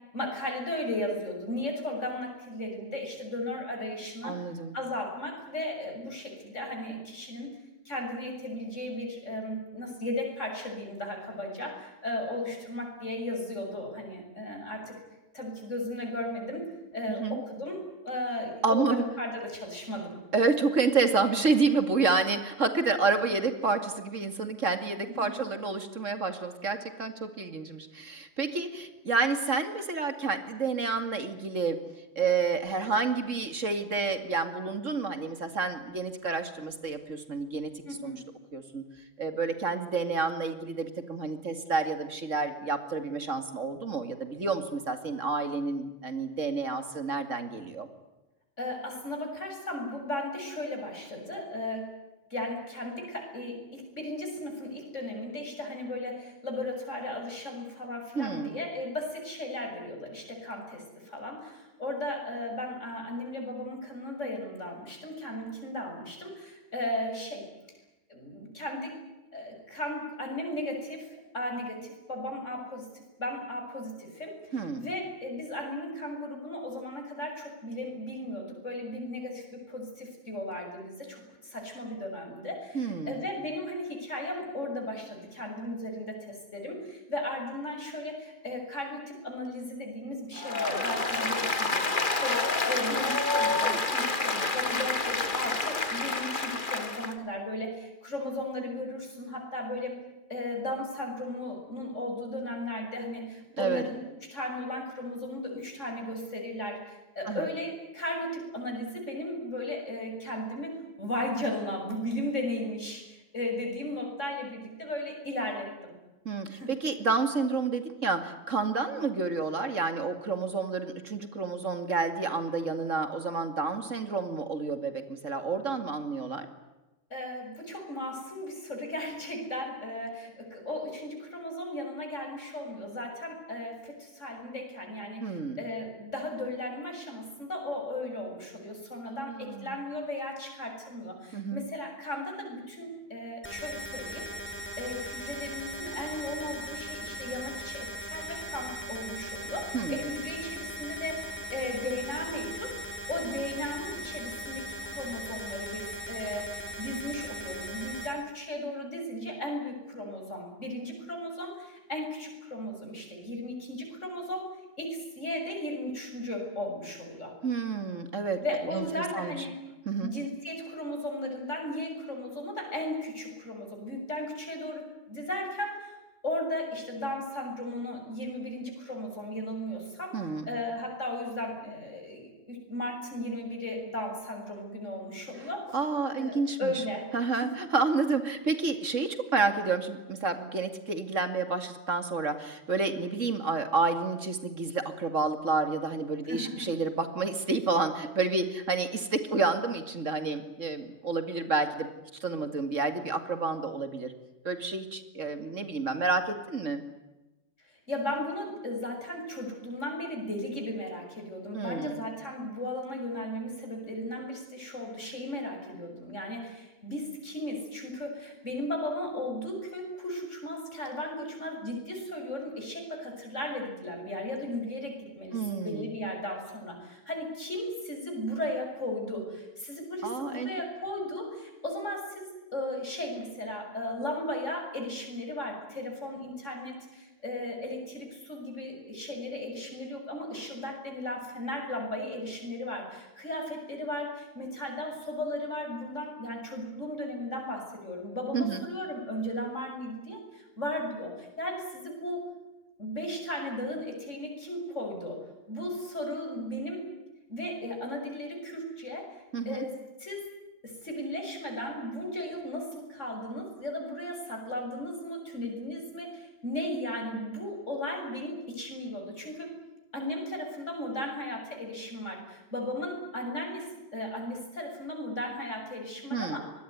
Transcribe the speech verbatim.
Makalede öyle yazıyordu. Niyet organ nakillerinde, işte, donör arayışını Anladım. azaltmak ve, eee, bu şekilde, hani, kişinin kendine yetebileceği bir, emm, nasıl, yedek parça diyeyim daha kabaca, eee, oluşturmak diye yazıyordu. Hani, eee, artık tabii ki gözümle görmedim, Hı eee, hı. okudum. Eee, o Ama laboratuvarda da çalışmadım. Evet, çok enteresan bir şey değil mi bu yani? Hakikaten araba yedek parçası gibi insanın kendi yedek parçalarını oluşturmaya başlaması gerçekten çok ilginçmiş. Peki, yani, sen mesela kendi D N A'nla ilgili, eee, herhangi bir şeyde, yani, bulundun mu? Hani, mesela sen genetik araştırması da yapıyorsun, hani, Hı genetik hı. sonuçta okuyorsun. Eee, böyle kendi D N A'nla ilgili de birtakım, hani, testler ya da bir şeyler yaptırabilme şansın oldu mu? Ya da biliyor musun mesela senin ailenin, hani, D N A'sı nereden geliyor? Eee, aslına bakarsan bu bende şöyle başladı. Eee, yani kendi ka eee, ilk birinci sınıfın ilk döneminde, işte, hani, böyle laboratuvara alışalım falan filan Hımm. diye, eee, basit şeyler veriyorlar, işte, kan testi falan. Orada, eee, ben, aaa, annemle babamın kanını da yanımda almıştım, kendimkini de almıştım. Eee, şey, ımm, kendi, eee, kan annem negatif, A negatif, babam A pozitif, ben A pozitifim ve, Hımm. eee, biz annemin kan grubunu o zamana kadar çok bile bilmiyorduk. Böyle bir negatif, bir pozitif diyorlardı bize. Çok saçma bir dönemdi, eee, Hımm. ve benim, hani, hikâyem orada başladı, kendim üzerinde testlerim ve ardından şöyle, eee, karyotip analizi dediğimiz bir şey var. Böyle kromozomları görürsün. Hatta böyle, eee, Down sendromunun olduğu dönemlerde, hani, Evet. onların üç tane olan kromozomun da üç tane gösterirler. Eee, Hı hı. öyle karyotip analizi benim böyle, eee, kendimi "Vay canına, bu bilim de neymiş?" eee, dediğim noktayla birlikte böyle ilerlettim. Hımm. Peki, Down sendromu dedin ya, kandan mı görüyorlar? Yani o kromozomların üçüncü kromozom geldiği anda yanına, o zaman Down sendromu mu oluyor bebek mesela? Oradan mı anlıyorlar? Eee, bu çok masum bir soru gerçekten. Eee, ık o üçüncü kromozom yanına gelmiş olmuyor. Zaten, eee, fetüs hâlindeyken, yani, Hımm. eee, daha döllenme aşamasında o öyle olmuş oluyor. Sonradan Hımm. eklenmiyor veya çıkartılmıyor. Hı hı. Mesela kanda da bütün, eee, şöyle söyleyeyim, eee, hücrelerimizin en yoğun olduğu şey, işte, yanak içi epitsel ve kan olmuş oluyor. E, Hımm. hücre içerisinde de, eee, D N A mevcut. O D N A'nın içerisindeki kromozomları biz, eee, dizmiş oluyoruz. Büyükten küçüğe doğru dizince en büyük kromozom birinci kromozom, en küçük kromozom, işte, yirmi ikinci kromozom, X, Y de yirmi üçüncü olmuş oluyor. Hımm. Evet, Ve o yüzden de, enteresanmış. hani, Hı hı. cinsiyet kromozomlarından Y kromozomu da en küçük kromozom. Büyükten küçüğe doğru dizerken orada, işte, Down sendromunu yirmi birinci kromozom yanılmıyorsam, Hımm. eee, hatta o yüzden, eee, ü Mart'ın yirmi biri Down sendromu günü olmuş oluyor. A! Eee, İlginçmiş. öyle. Hı hı. Anladım. Peki, şeyi çok merak ediyorum şimdi mesela genetikle ilgilenmeye başladıktan sonra, böyle, ne bileyim, a ailenin içerisinde gizli akrabalıklar ya da, hani, böyle, değişik bir şeylere bakma isteği falan, böyle bir, hani, istek uyandı mı içinde? Hani, eee, olabilir belki de hiç tanımadığın bir yerde bir akraban da olabilir. Böyle bir şey hiç, eee, ne bileyim ben, merak ettin mi? Ya, ben bunu, ııı, zaten çocukluğumdan beri deli gibi merak ediyordum. Bence Hımm. zaten bu alana yönelmemin sebeplerinden birisi de şu oldu: Şeyi merak ediyordum, yani, biz kimiz? Çünkü benim babama olduğu köy kuş uçmaz, kervan göçmez, ciddi söylüyorum, eşek ve katırlarla gidilen bir yer ya da yürüyerek gitmelisin belli bir Hımm. yerden sonra. Hani, kim sizi buraya koydu? Sizi A! birisi Ente buraya koydu. O zaman siz, ııı, şey mesela, ııı, lambaya erişimleri var. Telefon, internet, eee, elektrik, su gibi şeylere erişimleri yok ama ışıldak denilen fener lambaya erişimleri var. Kıyafetleri var, metalden sobaları var. Bundan, yani, çocukluğum döneminden bahsediyorum. Hı Babama hı. soruyorum, "Önceden var mıydı?" diye. "Var." diyor. Yani, sizi bu beş tane dağın eteğine kim koydu? Bu soru benim ve, eee, ana dilleri Kürtçe. Hı hı. Eee, siz sivilleşmeden bunca yıl nasıl kaldınız ya da buraya saklandınız mı, tünediniz mi? Ne, yani? Bu olay benim içimi yiyordu. Çünkü annem tarafında modern hayata erişim var. Babamın anneannesi eee, annesi tarafında modern hayata erişim var Hımm. ama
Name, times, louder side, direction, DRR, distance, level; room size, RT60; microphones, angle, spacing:
voice 1, 0.1-4.3 4.7-7.5 7.9-15.0 15.3-16.7 16.9-20.2 25.2-25.3 37.9-38.2 48.6-51.9 52.3-67.4 68.1-68.9 69.3-74.3 74.8-99.9 100.3-104.0 104.3-115.9 116.5-116.7 118.9-119.0 127.1-144.3 144.8-152.7 153.1-164.5 164.8-167.3 168.4-169.5 170.0-175.9 176.2-180.2 180.4-185.6 186.1-187.0 187.3-187.5 196.3-196.7 207.7-252.2 252.8-256.8 257.3-259.0 259.5-259.7 260.0-260.2 260.6-269.5 269.9-273.7 273.9-276.4, left 1 dB, 75° left, 2 dB, 7.5 m, -36 dB
voice 2, 4.2-4.7 17.1-17.4 18.6-19.0 20.3-31.8 32.2-38.1 38.5-38.8 39.2-47.9 58.2-58.6 74.5-74.8 82.7-83.2 103.6-103.8 107.3-107.4 116.2-126.5 135.2-135.6 139.1-139.8 141.3-141.6 149.7-150.0 167.4-169.3 169.9-170.1 180.1-180.5 185.7-186.8 187.1-201.9 202.2-204.1 204.4-206.8 211.5-212.0 225.3-225.9 230.0-230.5 248.3-248.6 259.3-259.6 276.1-276.4, right 4 dB, 85° right, 9 dB, 2.9 m, -29 dB
Applause, 90.4-97.1, left 3 dB, 40° left, 2.1 m, -28 dB
sound 1, 143.4-158.1, equal, 10° left, 6.2 m, -39 dB
25.5 x 20.5 x 9.7 m, 1.0 s
omnidirectional pair, 1.3 m